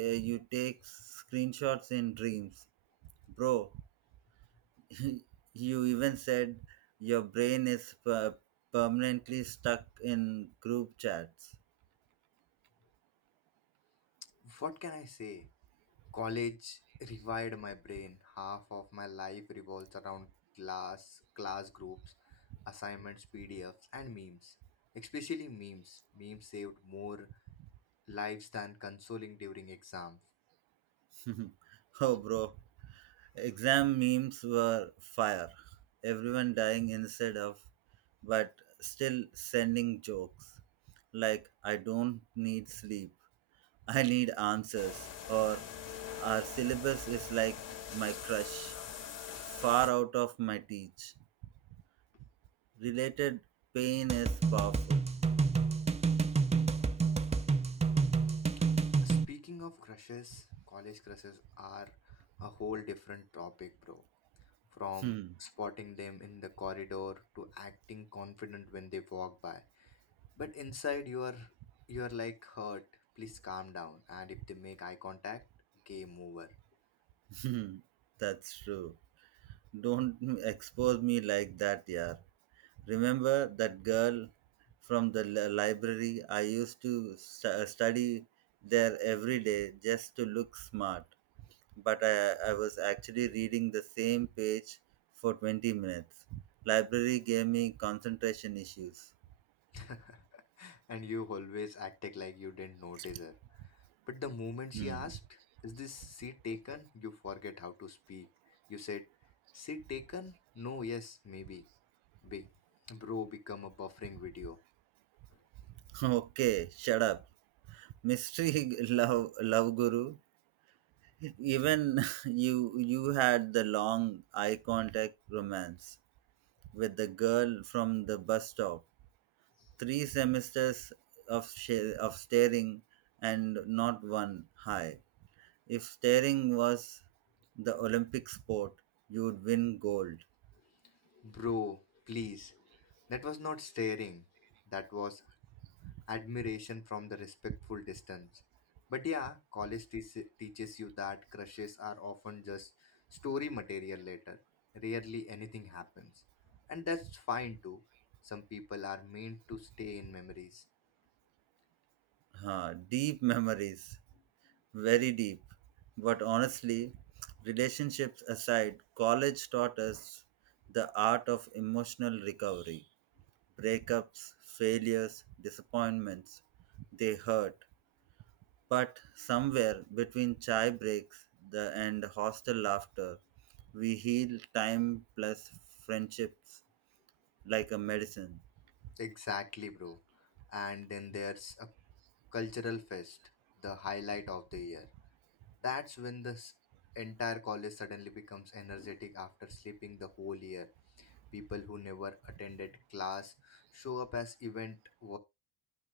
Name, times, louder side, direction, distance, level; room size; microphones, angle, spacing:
voice 1, 0.0-2.5 3.4-3.7 4.9-5.2 5.5-6.6 7.0-8.4 8.7-11.3 31.3-31.5 31.9-32.5 33.0-33.1 33.3-34.9 35.2-35.6 36.0-37.6 38.2-38.5 38.8-40.3 41.1-43.1 43.9-45.6 46.2-47.6 47.9-48.7 49.6-51.1 52.8-53.4 53.7-55.0 65.0-65.3 77.3-77.8 78.2-78.9 79.7-82.2 82.9-84.3 84.9-88.2 88.6-91.0 91.8-94.8 95.2-96.0 96.3-99.1 103.0-103.1 104.7-105.1 115.9-117.2 117.7-120.2 121.2-125.9 126.7-128.8 129.8-130.9 131.3-132.8 133.2-135.0 135.7-137.0 137.6-138.7 139.1-140.2 145.8-145.9 162.3-164.0 164.7-165.4 166.0-166.9 167.4-170.2 170.7-172.8 173.6-176.4 177.0-177.5 178.7-183.2 183.7-185.5 185.9-186.3 187.5-188.4, right 17 dB, 80° right, 0.8 m, -33 dB
voice 2, 14.4-15.4 16.1-20.3 20.5-22.0 22.7-24.5 24.9-27.3 28.1-30.2 59.0-61.9 62.4-64.0 64.7-65.1 65.4-69.9 70.4-71.5 71.9-72.8 73.2-75.4 75.9-76.5 77.4-77.5 99.7-103.3 104.1-108.3 108.7-109.0 109.5-111.6 112.2-112.5 112.9-114.6 141.2-142.6 143.1-144.2 144.7-145.3 146.1-148.3 148.9-152.9 153.2-154.4 154.7-156.1 156.7-157.8 158.2-160.6 184.8-184.9 189.0-190.0 190.5-191.7 192.3-193.2 193.6-194.9 195.6-196.5 196.9-200.7 201.0-205.2, left 5 dB, 35° left, 1.8 m, -41 dB
sound 1, 44.8-49.9, left 9 dB, 60° left, 2.6 m, -43 dB
sound 2, 54.1-59.3, right 5 dB, 15° right, 0.4 m, -29 dB
12.0 x 6.1 x 2.3 m
cardioid pair, 140°, 47 cm